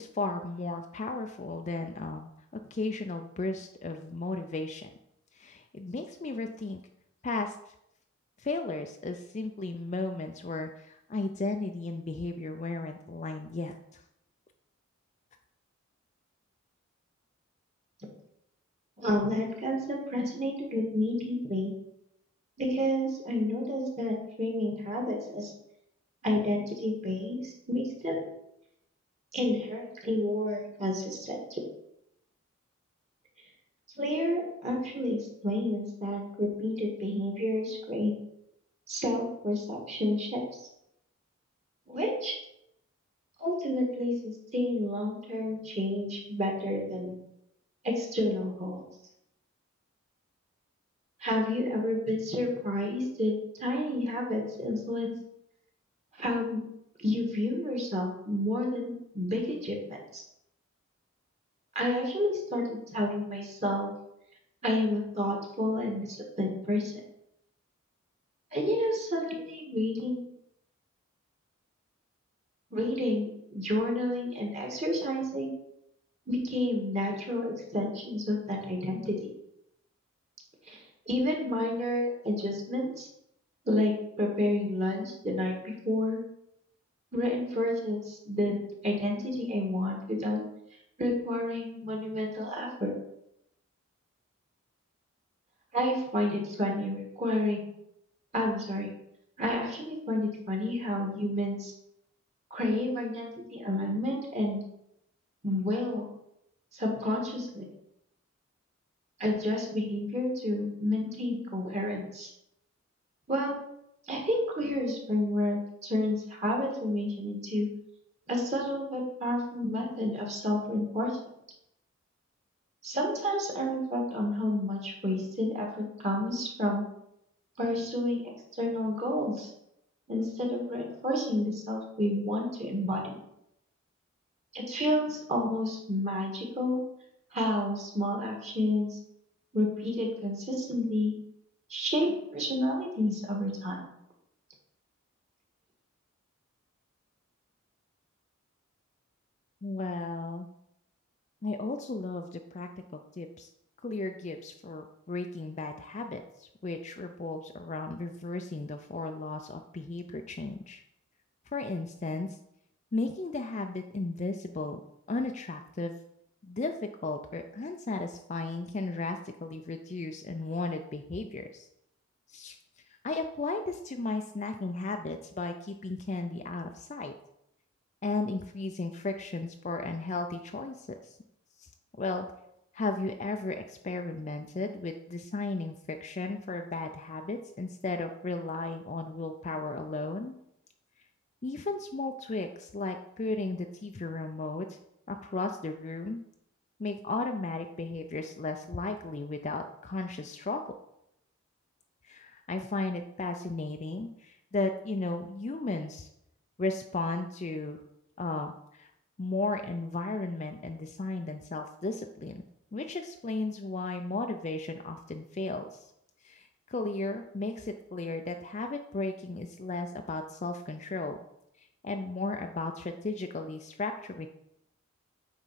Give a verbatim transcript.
far more powerful than um, occasional burst of motivation. It makes me rethink past failures as simply moments where identity and behavior weren't aligned yet. Well, that concept resonated with me deeply because I noticed that framing habits as identity based makes them inherently more consistent. Flair actually explains that repeated behaviors create self perception shifts, which ultimately sustain long term change better than external goals. Have you ever been surprised that tiny habits influence how you view yourself more than big achievements? I actually started telling myself I am a thoughtful and disciplined person. And you know, suddenly reading, reading, journaling, and exercising became natural extensions of that identity. Even minor adjustments, like preparing lunch the night before, reinforces the identity I want without requiring monumental effort. I find it funny requiring, I'm sorry, I actually find it funny how humans crave identity alignment and will subconsciously adjust behavior to maintain coherence. Well, I think Clear's framework turns habit formation into a subtle but powerful method of self reinforcement. Sometimes I reflect on how much wasted effort comes from pursuing external goals instead of reinforcing the self we want to embody. It feels almost magical how small actions, repeated consistently, shape personalities over time. Well, I also love the practical tips Clear gives for breaking bad habits, which revolves around reversing the four laws of behavior change. For instance, making the habit invisible, unattractive, difficult, or unsatisfying can drastically reduce unwanted behaviors. I apply this to my snacking habits by keeping candy out of sight and increasing frictions for unhealthy choices. Well, have you ever experimented with designing friction for bad habits instead of relying on willpower alone? Even small tweaks like putting the T V remote across the room make automatic behaviors less likely without conscious struggle. I find it fascinating that, you know, humans respond to uh, more environment and design than self discipline, which explains why motivation often fails. Clear makes it clear that habit breaking is less about self control and more about strategically structuring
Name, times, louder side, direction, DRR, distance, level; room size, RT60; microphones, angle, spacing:
voice 1, 0.0-4.9 5.3-6.8 7.2-7.7 8.4-14.0 149.6-150.5 151.4-153.5 153.8-160.8 161.5-162.4 162.9-164.8 165.1-165.9 166.4-166.7 167.0-171.7 172.3-172.6 172.9-177.1 178.0-181.2 181.6-181.7 182.0-182.3 182.7-190.4 191.4-194.8 195.1-196.2 196.8-200.6 202.0-206.1 206.6-207.8 208.2-208.9 209.2-212.4 212.7-215.9 216.2-221.2 221.6-224.3, left 3 dB, 35° left, 5 dB, 0.4 m, -35 dB
voice 2, 19.0-21.7 22.6-25.5 26.2-28.3 29.3-31.6 34.0-35.2 35.4-38.1 38.9-40.4 41.9-42.4 43.4-47.1 47.8-48.8 51.2-53.3 53.6-55.1 56.2-56.6 57.0-60.2 61.7-63.9 64.6-66.9 68.5-70.2 72.7-75.5 76.3-79.2 80.7-80.8 81.1-83.1 83.6-86.2 87.1-90.4 91.0-92.9 95.7-97.7 98.3-98.9 99.4-101.7 102.5-104.6 105.4-106.1 106.7-107.6 109.2-112.3 113.3-113.6 114.1-117.7 118.3-121.1 122.8-126.8 127.6-129.5 130.1-133.2 134.5-136.8 137.3-138.9 139.5-141.1 141.7-143.7, left 1 dB, 30° right, 0 dB, 1.6 m, -30 dB
9.0 x 3.6 x 5.7 m, 0.79 s
head